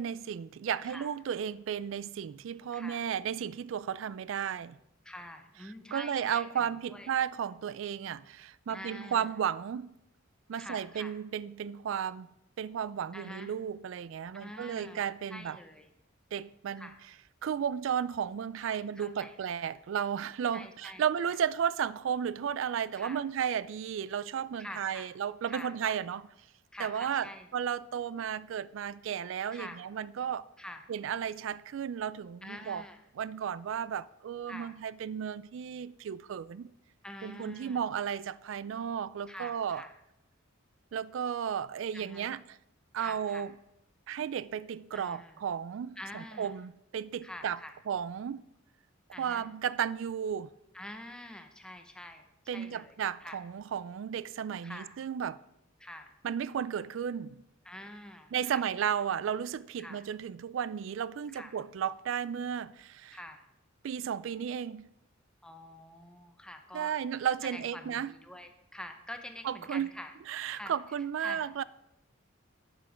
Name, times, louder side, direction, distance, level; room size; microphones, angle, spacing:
voice 1, 0.0-4.8 5.9-9.9 10.5-12.3 12.6-15.6 16.3-16.9 17.4-26.3 26.8-30.4 30.9-32.8 33.1-36.7 37.2-39.8 40.9-42.6 42.9-43.5 44.1-47.6 47.9-48.4 49.2-50.5 52.5-55.4 56.2-57.4 58.3-63.2 63.8-64.9 66.7-68.1 69.4-69.9 70.3-71.6, right 8 dB, 65° right, 0.3 m, -34 dB
voice 2, 2.7-3.1 5.0-7.1 8.7-9.3 10.6-11.1 13.1-13.5 14.3-15.9 16.8-17.0 18.6-19.3 19.6-19.7 20.5-21.0 23.0-23.2 24.6-25.1 25.5-25.7 26.7-27.5 29.5-29.8 30.6-30.8 32.4-33.0 34.5-34.8 37.0-37.8 39.3-39.9 41.9-42.4 43.0-43.5 44.9-45.4 46.0-46.5 47.2-47.7 49.1-49.5 50.7-52.9 53.2-53.4 54.6-54.9 55.8-56.1 57.6-58.6 59.8-60.0 61.3-61.5 63.1-63.5 65.4-67.0 67.5-70.1 70.5-70.7 71.2-71.5, left 1 dB, 5° left, 0.7 m, -46 dB
9.4 x 7.4 x 5.0 m
head